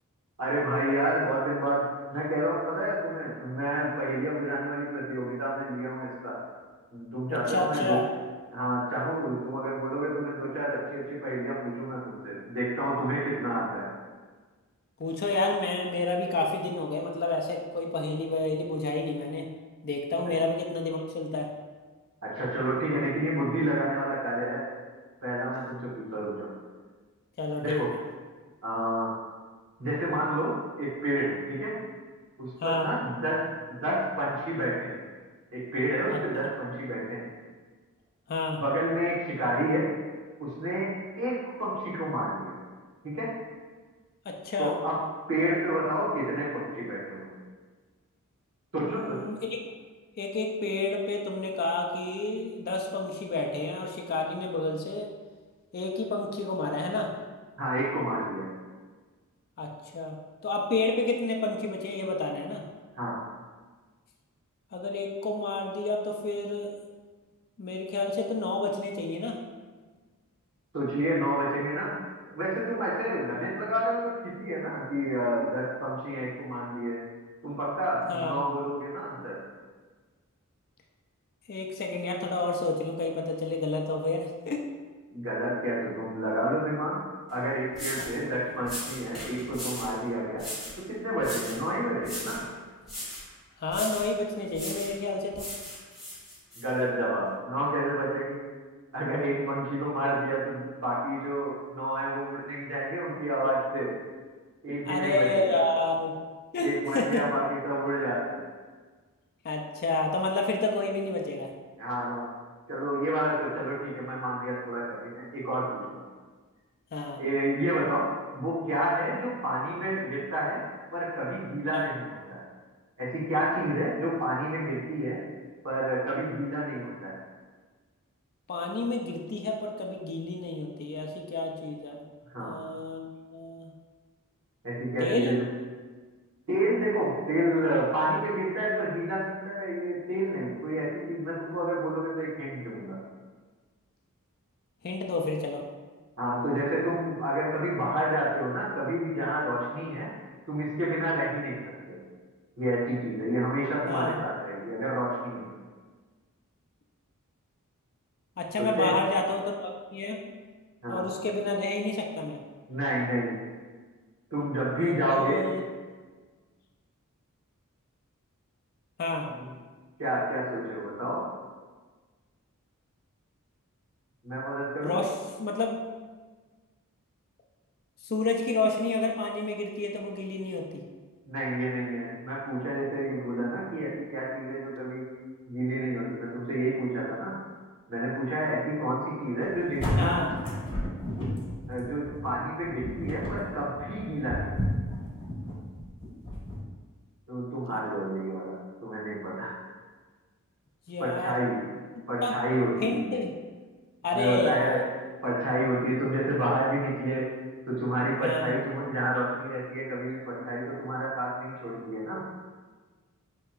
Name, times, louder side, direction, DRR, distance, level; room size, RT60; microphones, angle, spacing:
voice 1, 0.4-6.4 6.9-8.0 8.5-13.9 22.2-24.6 25.2-26.5 27.6-27.9 28.6-29.1 29.8-31.8 32.4-33.4 33.7-35.0 35.5-37.3 38.6-39.9 40.4-42.5 43.0-43.3 44.6-45.0 45.3-47.3 48.7-49.2 57.6-58.5 62.9-63.2 70.7-72.0 72.3-77.0 77.4-79.4 85.1-87.0 87.3-90.4 90.8-92.5 96.5-98.4 98.9-103.9 104.6-105.7 106.6-108.4 111.8-112.3 112.7-116.0 117.2-120.6 120.9-122.4 123.0-125.2 125.6-127.2 132.3-132.5 134.6-135.5 136.5-143.0 146.2-150.1 150.5-152.0 152.6-155.4 158.6-158.9 160.8-161.0 162.7-163.4 164.3-165.5 169.3-169.5 170.0-171.2 174.2-175.0 181.3-185.1 185.5-187.4 187.9-190.2 191.7-194.6 197.3-198.6 198.8-199.5 201.0-201.6 202.1-203.1 204.1-204.8 205.2-207.3 207.7-212.2, right 1 dB, 65° right, -6 dB, 1.2 m, -30 dB
voice 2, 7.5-8.0 15.0-19.5 19.8-21.5 27.4-27.8 32.6-32.9 36.1-36.2 38.3-38.6 44.3-44.8 48.8-49.4 50.2-55.1 55.7-57.1 59.6-60.2 60.4-62.7 64.7-66.7 67.6-69.4 78.1-78.3 81.5-84.6 88.0-88.1 93.6-95.5 104.9-106.2 106.5-107.2 109.4-111.5 116.9-117.2 121.7-121.9 128.5-132.0 132.4-133.7 135.0-135.3 144.8-145.6 153.9-154.2 158.4-160.2 160.9-162.4 164.8-165.6 169.0-169.3 174.8-175.1 175.4-175.8 178.0-180.8 190.0-190.3 197.7-197.8 200.9-201.4 202.2-202.3 202.8-203.3 204.0-204.8 208.2-208.5, left 2 dB, 45° left, 2 dB, 0.4 m, -30 dB
sound 1, 87.3-87.4 87.7-88.2 88.6-89.9 90.4-90.8 91.2-91.6 92.0-92.5 92.8-93.3 93.7-94.1 94.5-95.0 95.3-96.6, left 1 dB, ahead, 1.2 m, -38 dB
sound 2, 189.4-196.6, left 1 dB, 25° left, 0.9 m, -32 dB
4.4 x 2.8 x 2.3 m, 1.4 s
head